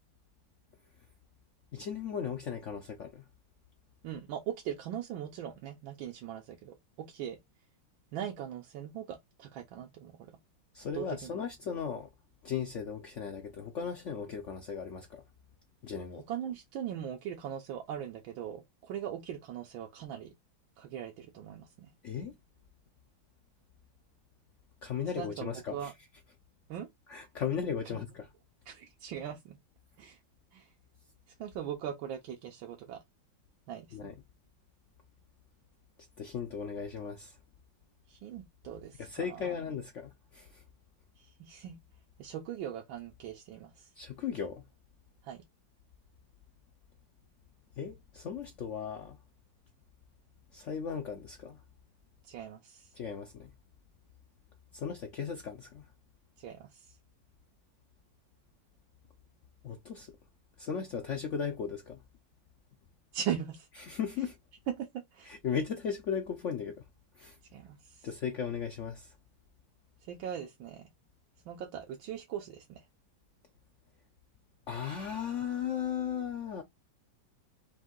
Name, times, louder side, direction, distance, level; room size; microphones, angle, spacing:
voice 1, 1.7-3.2 10.7-12.1 12.4-15.2 15.8-16.2 22.0-22.4 24.8-25.9 27.1-28.3 33.9-34.1 36.2-37.4 39.0-40.6 44.0-44.6 47.8-49.2 50.5-51.6 52.9-53.5 54.7-55.8 59.6-60.2 60.6-62.0 63.8-64.4 65.2-66.8 67.2-67.4 68.0-69.1 74.7-76.6, left 7 dB, 85° left, 0.6 m, -36 dB
voice 2, 4.0-7.4 8.1-10.3 10.9-11.3 16.3-20.3 20.8-21.9 25.2-25.9 26.7-26.9 27.9-28.0 28.7-29.6 30.0-30.2 30.5-30.7 31.4-33.0 33.7-34.1 38.1-39.6 41.2-41.8 42.2-43.9 45.2-45.4 52.2-52.9 56.4-56.8 63.1-63.7 64.8-65.3 67.5-68.1 70.1-70.9 71.5-72.8, right 9 dB, 85° right, 1.5 m, -40 dB
4.4 x 2.7 x 3.6 m
omnidirectional pair, 2.1 m